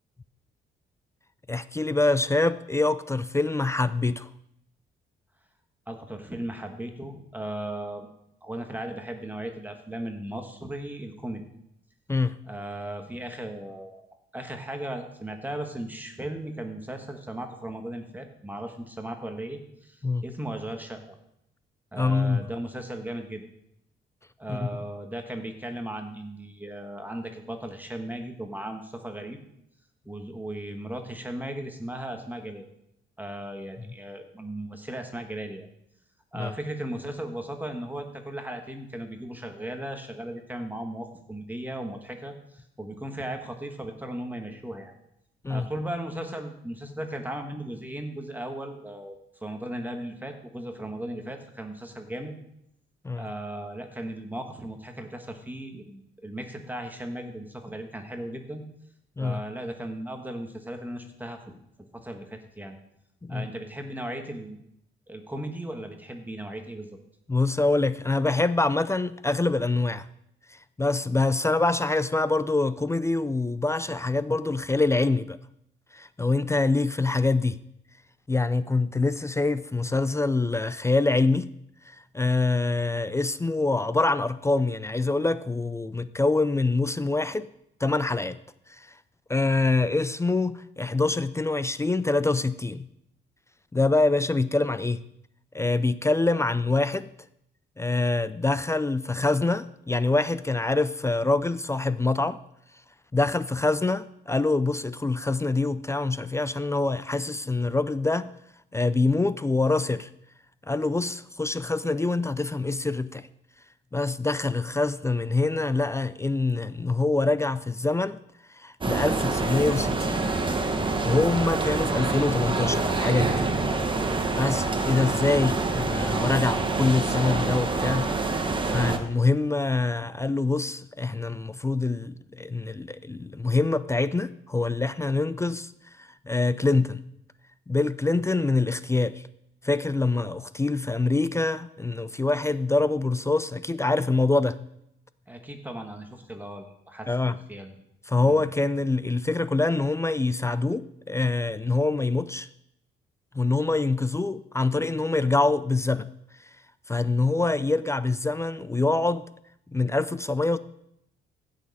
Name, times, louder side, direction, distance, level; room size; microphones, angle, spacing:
voice 1, 1.5-4.3 12.1-12.4 20.0-20.3 22.0-22.4 24.5-24.7 36.3-36.5 45.4-45.7 53.0-53.2 59.2-59.4 63.2-63.4 67.3-70.1 70.5-75.4 75.9-77.6 78.3-81.5 81.9-87.5 87.8-88.4 88.8-88.9 89.3-92.9 93.7-95.0 95.5-97.1 97.8-102.4 103.1-108.3 108.7-110.1 110.7-113.3 113.9-118.2 118.5-120.2 121.0-123.5 124.3-128.4 128.6-135.7 136.0-137.0 137.7-139.2 139.6-144.6 147.1-147.3 148.1-152.5 153.3-156.1 156.9-159.2 159.7-160.6, left 3 dB, 15° left, 0.4 m, -25 dB
voice 2, 5.9-8.1 8.4-11.4 12.5-14.1 14.3-21.2 21.9-23.4 24.4-29.4 30.0-32.7 33.2-35.7 36.3-44.9 45.5-52.3 53.2-58.6 59.2-61.6 61.9-62.8 63.3-64.6 65.1-67.0 145.3-147.7 148.2-148.4, right 1 dB, 10° right, 1.5 m, -37 dB
sound 1, 118.8-129.0, right 3 dB, 25° right, 1.1 m, -26 dB
15.5 x 6.5 x 4.2 m
cardioid pair, 90°, 20 cm